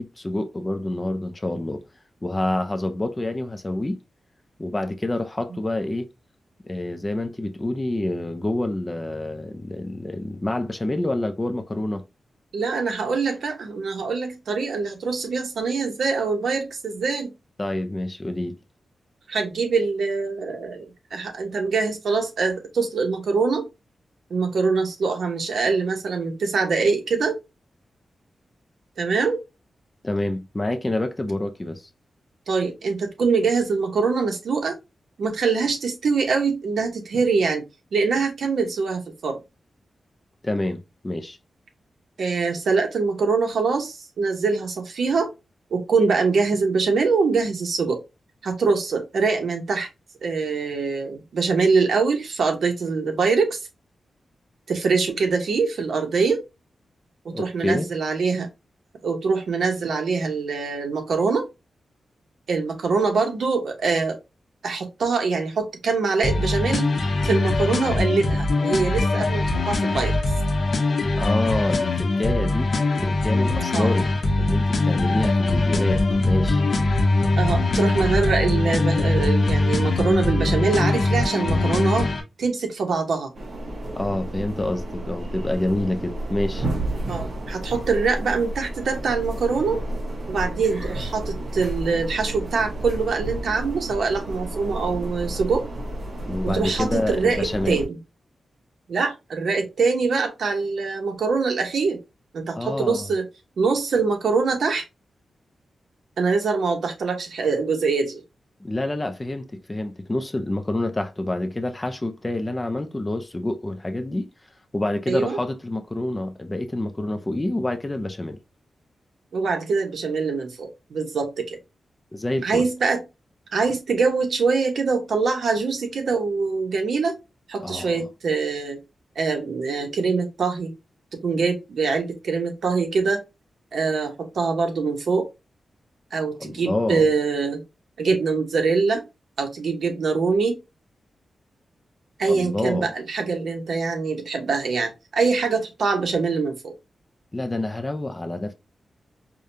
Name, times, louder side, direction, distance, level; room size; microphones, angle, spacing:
voice 1, 0.0-1.8 2.2-4.0 4.6-6.1 6.6-12.0 17.6-18.6 30.0-31.9 40.4-41.4 57.3-57.9 71.2-72.7 73.0-74.1 74.4-76.6 83.9-86.7 96.3-97.8 102.5-103.0 108.6-114.3 114.7-118.4 122.1-122.7 127.6-128.1 136.4-137.1 142.3-142.9 147.3-148.5, left 1 dB, 15° left, 0.4 m, -27 dB
voice 2, 12.5-17.3 19.3-23.6 24.3-27.4 29.0-29.4 32.5-34.8 35.2-37.6 37.9-39.4 42.2-45.3 45.7-48.0 48.4-49.9 50.2-53.6 54.7-56.4 57.4-58.5 59.0-61.4 62.5-64.2 64.6-70.2 73.7-73.9 77.4-82.1 82.4-83.3 87.1-89.8 90.3-95.7 96.4-98.0 98.9-102.0 102.3-103.3 103.6-104.8 106.2-108.2 115.1-115.4 119.3-121.6 122.4-123.0 123.5-127.1 127.5-128.8 129.2-130.7 131.2-133.2 133.7-135.3 136.1-137.6 138.0-139.0 139.4-140.6 142.2-146.7, right 4 dB, 75° right, 1.0 m, -24 dB
sound 1, 66.2-82.2, left 2 dB, 55° left, 0.8 m, -22 dB
sound 2, 83.3-97.9, right 1 dB, 50° right, 1.1 m, -31 dB
4.9 x 2.2 x 2.6 m
wide cardioid pair, 160°, 0 cm